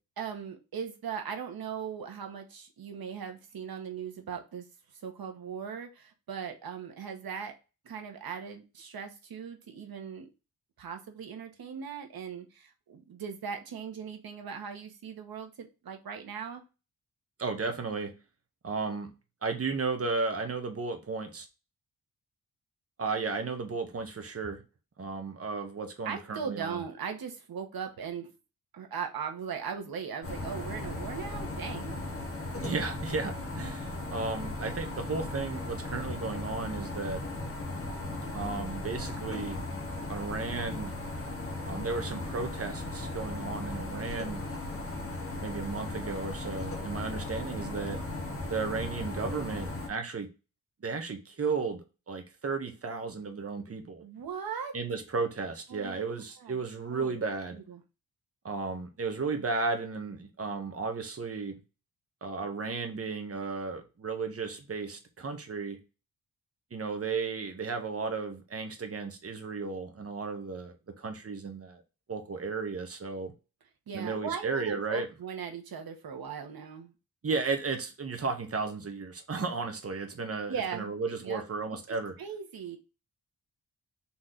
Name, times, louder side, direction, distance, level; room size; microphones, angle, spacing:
voice 1, 0.2-4.7 4.9-7.6 7.8-10.3 10.8-16.6 26.0-28.3 28.7-32.0 54.0-54.7 55.7-56.0 56.4-56.6 56.9-57.2 57.5-57.8 73.9-76.9 80.5-81.4 82.2-82.8, right 7 dB, 70° right, 1.1 m, -39 dB
voice 2, 17.4-18.1 18.6-19.1 19.4-21.4 23.0-24.6 25.0-26.8 32.6-37.2 38.3-39.6 40.1-40.9 41.7-44.9 45.4-48.0 48.5-50.3 50.8-54.0 54.7-57.6 58.4-61.6 62.2-65.8 66.7-71.8 72.1-73.3 73.9-75.1 77.2-82.1, right 4 dB, 40° right, 1.0 m, -34 dB
sound 1, 30.2-49.9, left 2 dB, 35° left, 1.3 m, -37 dB
4.1 x 3.1 x 3.8 m
wide cardioid pair, 120°, 37 cm